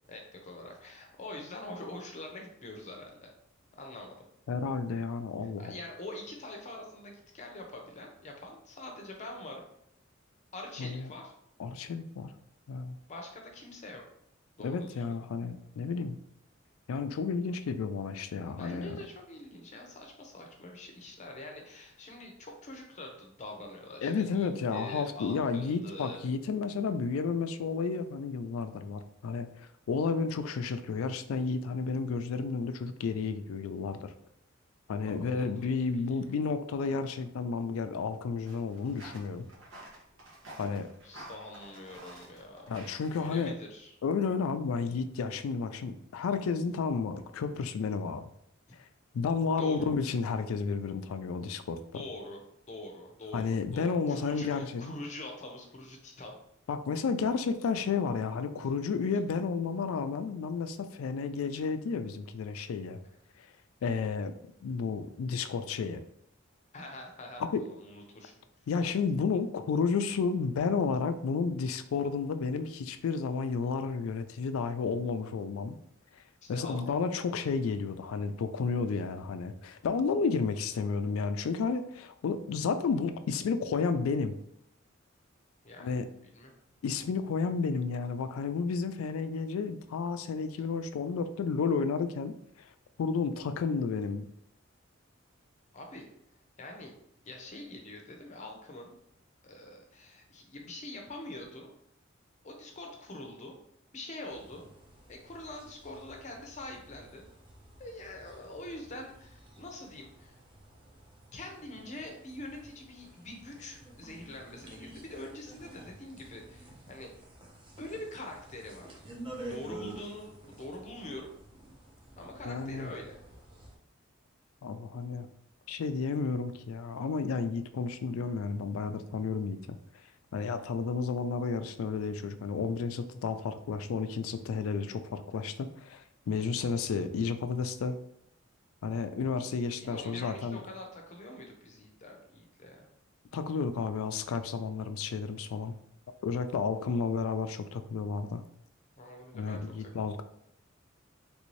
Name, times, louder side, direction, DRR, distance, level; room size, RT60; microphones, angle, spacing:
voice 1, 0.1-3.3 3.8-4.2 5.6-9.6 10.5-11.3 13.1-14.0 14.6-15.0 18.6-26.3 35.2-36.2 41.0-42.8 43.1-44.0 49.6-49.9 51.6-51.7 51.9-52.4 52.7-56.4 66.7-68.3 76.4-76.8 85.6-85.9 86.3-86.5 95.7-96.1 96.6-96.9 97.2-99.0 99.4-101.7 102.4-103.5 103.9-104.7 105.1-107.2 107.8-110.4 111.3-117.1 117.8-119.0 119.5-121.3 122.2-123.2 130.4-130.7 139.8-142.8 146.8-146.9 149.0-149.9, left 1 dB, 35° left, 2 dB, 0.6 m, -44 dB
voice 2, 4.5-5.7 10.8-11.1 11.6-12.3 12.7-13.0 14.6-16.2 16.9-19.0 24.0-34.1 34.9-39.5 40.6-40.9 42.7-43.5 44.0-48.2 49.1-52.0 53.3-55.0 56.7-63.0 63.4-63.5 63.8-64.3 64.6-66.0 67.4-67.6 68.7-75.8 76.5-84.4 85.8-86.1 86.8-92.7 93.0-94.3 122.5-122.9 124.6-125.3 125.7-129.8 130.3-138.0 138.8-140.6 143.3-145.7 146.2-148.4 149.3-150.2, left 5 dB, 90° left, 10 dB, 0.3 m, -32 dB
sound 1, 38.4-43.5, right 1 dB, 75° right, 1.0 m, -50 dB
sound 2, 104.3-123.8, right 2 dB, 25° right, 0.5 m, -50 dB
3.3 x 2.6 x 3.1 m, 0.75 s
head